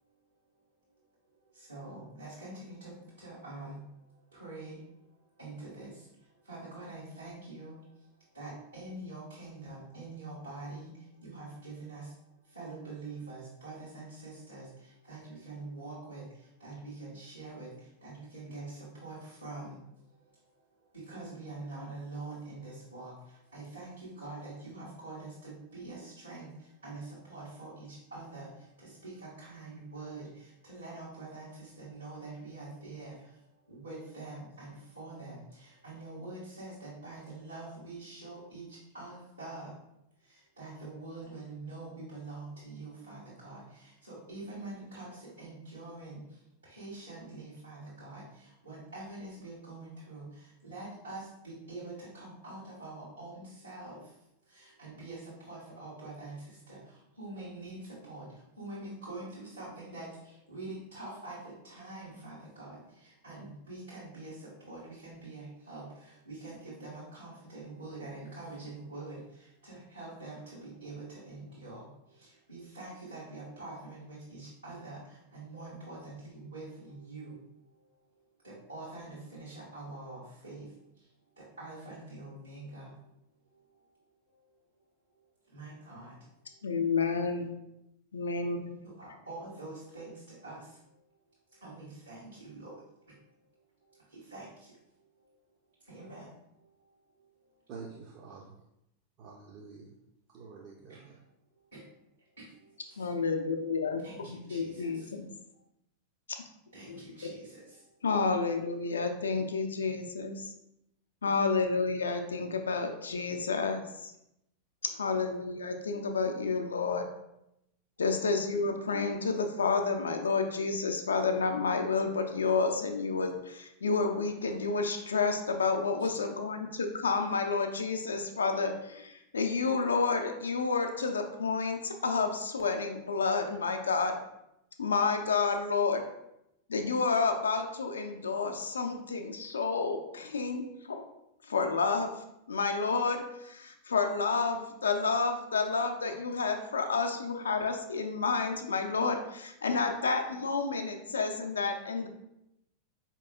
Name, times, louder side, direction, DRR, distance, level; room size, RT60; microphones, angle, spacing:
voice 1, 1.3-39.8 40.2-77.9 78.4-83.2 83.4-83.8 84.3-84.5 85.1-86.7 88.8-91.1 91.5-93.2 93.8-95.3 95.8-97.3 100.9-101.2 101.5-101.9 102.4-103.2 104.0-105.1 105.5-105.6 106.7-107.9 126.0-126.3, right 2 dB, 85° right, -12 dB, 1.4 m, -46 dB
voice 2, 86.6-87.5 88.1-88.7 103.0-105.3 106.9-107.0 108.0-110.5 111.2-114.1 115.0-117.0 118.0-134.1 134.8-136.0 136.7-140.6 141.5-142.2 142.5-152.1, left 4 dB, 70° left, 5 dB, 0.4 m, -30 dB
voice 3, 97.7-98.4 99.2-99.9 100.3-101.1, right 5 dB, 40° right, -3 dB, 0.5 m, -47 dB
4.7 x 2.9 x 2.3 m, 0.83 s
figure-of-eight pair, 90°, 0 cm